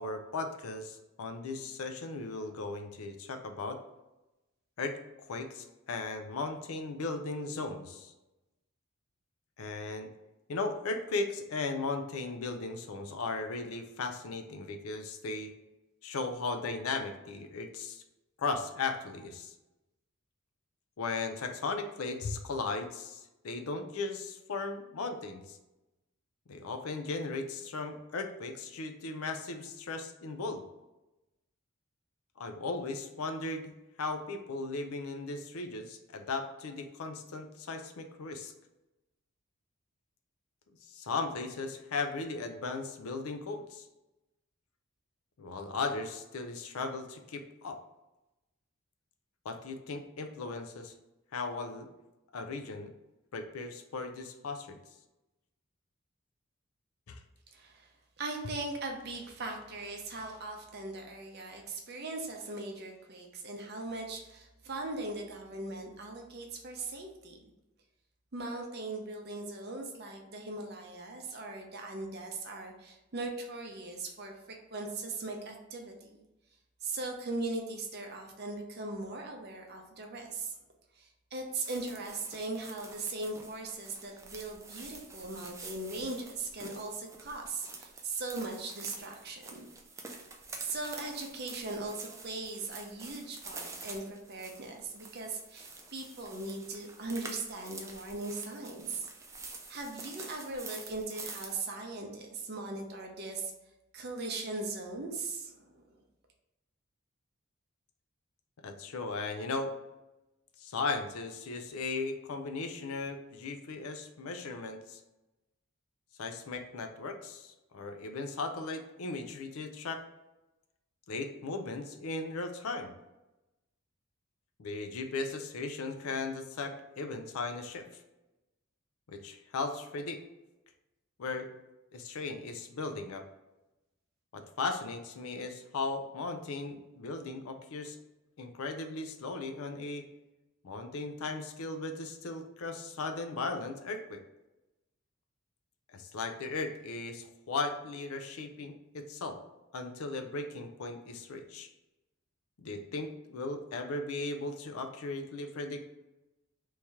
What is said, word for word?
our podcast. On this session, we will going to talk about earthquakes and mountain building zones. And you know, earthquakes and mountain building zones are really fascinating because they show how dynamic the Earth's crust actually is. When tectonic plates collide, they don't just form mountains. They often generate strong earthquakes due to massive stress involved. I've always wondered how people living in these regions adapt to the constant seismic risk. Some places have really advanced building codes, while others still struggle to keep up. What do you think influences how well a region prepares for these hazards? I think a big factor is how often the area experiences major quakes and how much funding the government allocates for safety. Mountain building zones like the Himalayas or the Andes are notorious for frequent seismic activity, so communities there often become more aware of the risks. It's interesting how the same forces that build beautiful mountain ranges can also cause so much destruction. So, education also plays a huge part in preparedness because people need to understand the warning signs. Have you ever looked into how scientists monitor these collision zones? That's true, and you know, scientists use a combination of G P S measurements, seismic networks, or even satellite imagery to track plate movements in real time. The G P S station can detect even tiny shifts, which helps predict where a strain is building up. What fascinates me is how mountain building occurs incredibly slowly on a mountain timescale but still cause sudden violent earthquake. It's like the earth is quietly reshaping itself until a breaking point is reached. Do you think we'll ever be able to accurately predict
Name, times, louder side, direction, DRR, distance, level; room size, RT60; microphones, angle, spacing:
voice 1, 0.0-3.8 4.8-5.0 5.3-8.1 9.6-10.1 10.5-15.5 16.0-18.0 18.4-19.5 21.0-25.6 26.5-30.7 32.4-38.5 40.9-43.9 45.4-47.8 49.4-50.9 51.3-51.9 52.3-52.9 53.3-54.8 57.1-57.2 108.6-109.7 110.6-115.0 116.2-120.0 121.1-122.9 124.6-127.9 129.1-130.2 131.2-131.5 131.9-133.2 134.3-138.0 138.4-140.1 140.6-144.2 145.9-149.4 149.7-151.7 152.6-155.8, left 3 dB, 80° left, 7 dB, 0.5 m, -37 dB
voice 2, 57.5-57.9 58.2-67.4 68.3-76.2 76.8-80.5 81.0-89.7 90.6-99.1 99.7-103.5 103.9-105.7, right 3 dB, 50° right, 2 dB, 0.6 m, -39 dB
sound 1, 81.6-101.5, right 3 dB, 15° right, 0.3 m, -48 dB
3.1 x 2.8 x 3.5 m, 0.98 s
head